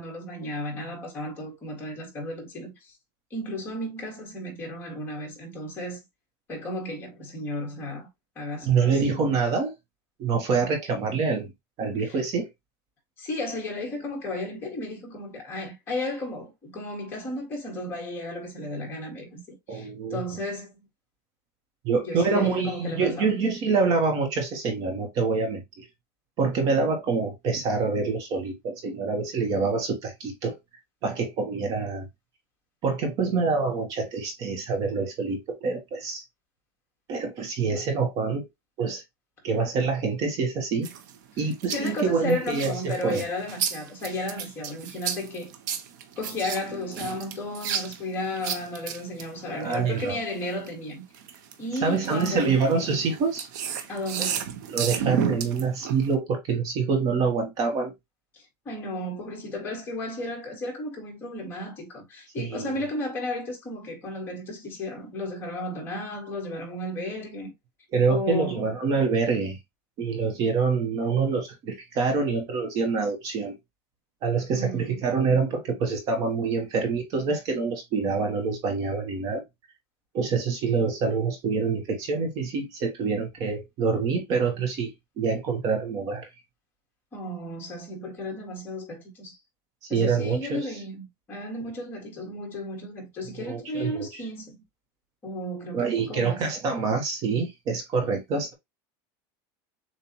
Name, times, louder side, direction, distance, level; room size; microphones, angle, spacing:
voice 1, 0.0-3.0 3.3-6.0 6.5-8.1 8.4-9.0 11.0-11.2 12.0-12.2 13.2-20.9 22.0-23.3 41.3-41.5 41.7-45.5 46.2-51.0 51.6-52.5 53.9-54.5 58.3-67.5 68.1-68.6 74.5-74.9 87.1-89.4 89.9-94.6 95.2-96.5, left 1 dB, 20° left, 1.9 m, -34 dB
voice 2, 8.6-9.7 10.2-11.5 11.8-12.5 19.7-20.2 21.8-25.9 26.4-30.6 31.0-32.1 32.8-36.2 37.1-38.5 38.8-39.0 39.4-40.9 41.4-43.2 49.5-50.2 51.8-53.5 54.7-57.9 62.4-62.7 67.9-69.6 70.0-73.6 74.2-79.4 80.1-86.3 89.8-90.7 93.4-94.2 95.7-98.5, right 4 dB, 35° right, 1.1 m, -26 dB
sound 1, 40.8-50.7 51.1-56.1, right 8 dB, 70° right, 0.9 m, -33 dB
7.0 x 2.5 x 2.9 m
supercardioid pair, 175°, 10 cm